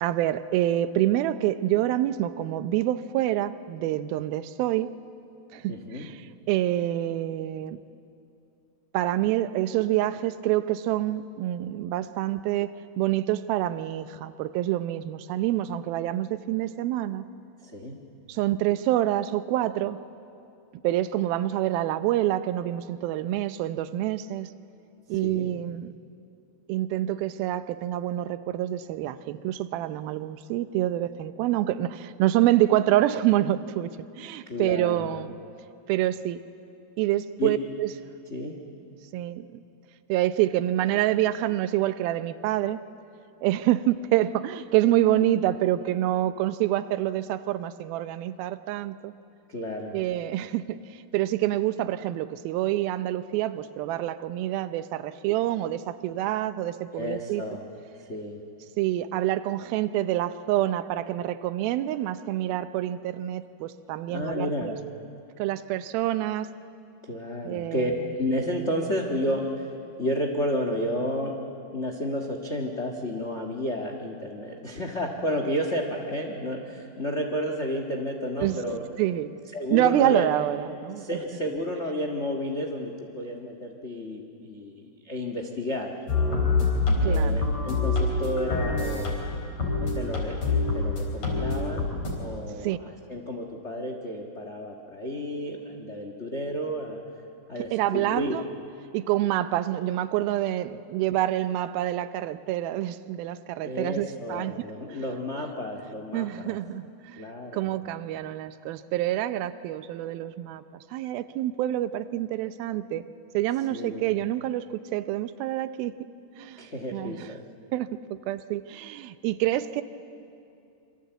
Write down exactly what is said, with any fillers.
A ver, eh, primero que yo ahora mismo, como vivo fuera de donde soy, Ujú. eh, para mí e esos viajes creo que son, mm, bastante bonitos para mi hija, porque es lo mismo, salimos, aunque vayamos de fin de semana, Sí. son tres horas o cuatro, pero es como vamos a ver a la abuela, que no vimos en todo el mes o en dos meses, y, Sí. mm, intento que sea que tenga buenos recuerdos de ese viaje, incluso parando en algún sitio de vez en cuando, aunque no no son veinticuatro horas como lo tuyo, Claro. pero pero sí. Y Y después el sí. sí, te iba a decir que mi manera de viajar no es igual que la de mi padre, eh, pero que es muy bonita, pero que no consigo hacerlo de esa forma sin organizar tanto. Claro. Eh, pero sí que me gusta, por ejemplo, que si voy a Andalucía, pues probar la comida de esa región o de esa ciudad o de ese pueblecito. Eso, sí. Sí, hablar con gente de la zona para que me recomiende, más que mirar por internet, pues también Ah, hablar con las mira. con las personas, Claro, que eh en ese entonces yo yo recuerdo, bueno, yo nací en los ochentas y no había Internet. Bueno, que yo sepa, ¿eh? No no recuerdo si había Internet o no, pero Sí, no seguro no había lo de había ahora, ¿no? se seguro no habían móviles donde tú podías meterte y y e investigar, ¿no? Claro. Eh, entonces todo era o o te lo re eh, te lo recomendaban o Sí. hacían como tu padre que paraba por ahí de aventurero a a Era hablando descubrir. y con mapas, ¿no? Yo me acuerdo de llevar el mapa de la carretera, de de las carreteras de Eso, España. los los mapas, los mapas, claro. Cómo cambiaron las cosas, pero era gracioso lo de los mapas. "Ay, hay aquí un pueblo que parece interesante, se llama no sé qué, yo Sí, nunca lo escuché, ¿podemos parar aquí?". qué risa. Era un poco así. ¿Y crees que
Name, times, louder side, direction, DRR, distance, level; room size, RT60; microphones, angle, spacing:
voice 1, 0.0-4.9 5.5-7.8 8.9-12.7 13.0-17.3 18.3-20.0 20.8-24.5 25.1-25.9 26.7-35.4 35.9-36.4 37.0-37.9 39.1-39.6 40.1-42.8 43.4-49.1 49.9-50.8 51.1-57.4 58.8-64.8 65.4-66.5 67.4-68.0 78.4-78.6 79.0-79.3 79.7-81.1 87.0-87.4 92.6-92.8 97.7-98.4 98.9-104.7 106.1-107.2 107.5-113.1 113.3-115.9 116.4-117.3 117.7-119.8, right 13 dB, 85° right, 13 dB, 2.6 m, -27 dB
voice 2, 5.7-6.1 17.6-18.0 25.2-25.5 34.5-35.1 37.4-37.5 38.3-38.6 49.5-50.0 56.9-57.7 58.1-58.4 64.1-64.8 67.0-67.9 68.2-69.7 70.0-71.4 71.7-78.8 79.5-80.3 81.0-86.5 87.0-89.3 89.8-97.0 97.5-98.4 103.6-106.6 107.2-107.7 113.7-114.1 116.6-117.5, equal, 90° left, 3 dB, 0.6 m, -31 dB
sound 1, 86.1-92.1, left 3 dB, 45° left, 5.1 m, -26 dB
26.5 x 24.0 x 8.0 m, 2.6 s
omnidirectional pair, 4.2 m